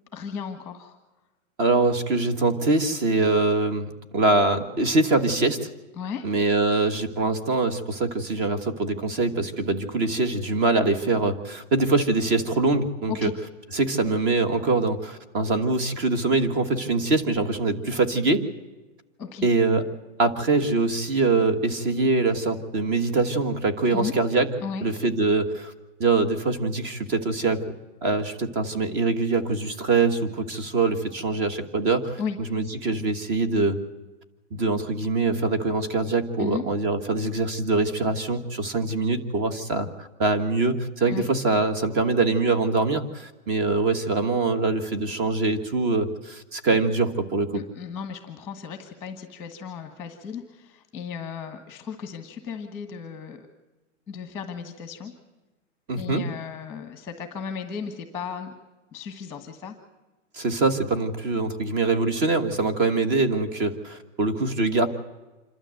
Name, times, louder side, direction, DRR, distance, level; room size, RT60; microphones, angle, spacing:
voice 1, 0.1-1.0 6.0-6.2 13.1-13.3 19.2-19.5 23.9-24.1 24.6-24.9 32.2-32.4 36.4-36.6 41.1-41.3 47.5-53.5 54.1-55.1 56.0-58.5 58.9-59.7, left 6 dB, 5° left, 6 dB, 1.4 m, -35 dB
voice 2, 1.6-5.7 6.2-13.3 13.7-18.4 19.4-19.9 20.2-24.5 24.8-25.7 26.0-27.6 28.0-32.2 32.5-33.8 34.5-47.6 55.9-56.3 60.3-64.9, right 3 dB, 25° right, 10 dB, 1.5 m, -23 dB
27.0 x 12.5 x 7.7 m, 1.1 s
supercardioid pair, 170°, 38 cm